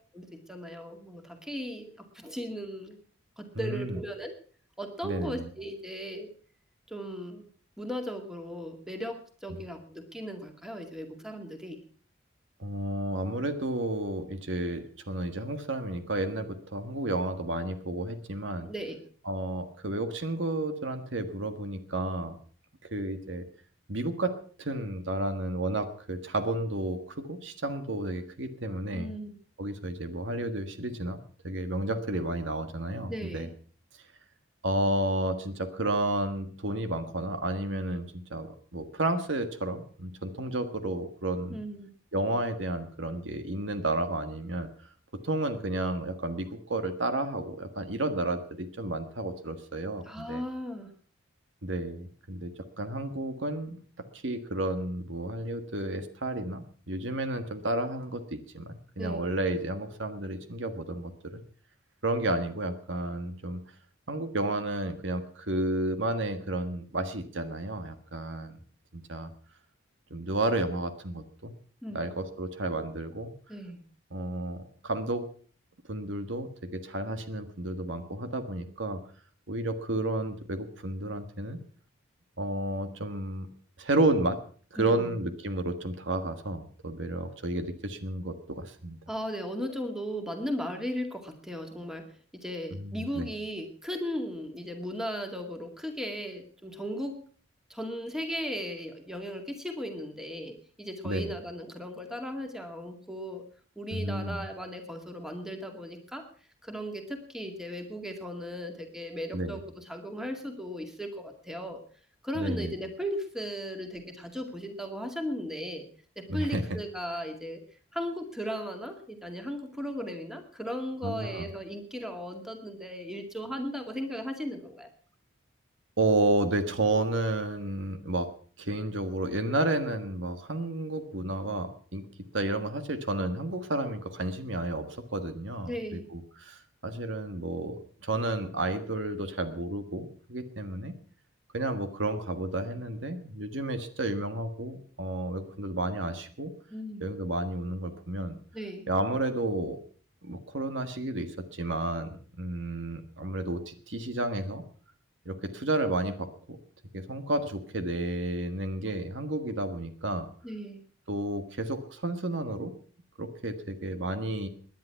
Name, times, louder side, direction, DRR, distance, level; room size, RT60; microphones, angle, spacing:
voice 1, 0.1-3.0 3.4-4.3 4.8-6.3 6.9-7.5 7.8-11.8 18.6-19.0 28.9-29.3 33.1-33.5 41.5-41.9 50.0-50.9 59.0-59.3 71.8-72.1 73.5-73.8 84.8-85.1 89.1-92.1 92.3-97.2 97.7-103.4 103.8-106.2 106.6-111.8 112.2-115.8 116.2-117.6 117.9-124.9 135.7-136.1 146.7-147.1 148.5-148.9 160.4-160.8, equal, ahead, 4 dB, 2.1 m, -37 dB
voice 2, 3.5-4.0 5.0-5.5 9.5-9.6 12.6-18.7 19.2-22.4 22.8-23.4 23.9-29.1 29.6-31.2 31.4-33.5 34.6-41.6 42.1-44.7 45.2-50.4 51.6-53.8 54.1-61.4 62.0-63.6 64.1-68.6 68.9-69.3 70.1-71.5 71.9-73.3 74.1-75.2 75.9-79.0 79.5-81.6 82.4-83.5 83.8-84.4 84.7-89.0 92.7-93.3 101.0-101.4 103.9-104.5 109.3-109.6 112.4-112.7 116.3-116.6 121.0-121.5 126.0-128.3 128.6-132.1 132.3-140.9 141.5-146.5 147.0-148.4 148.9-149.8 150.2-154.6 155.2-156.6 156.9-160.3 161.1-162.7 163.2-164.5, right 1 dB, 70° right, 9 dB, 1.5 m, -31 dB
18.5 x 10.5 x 5.7 m, 0.44 s
head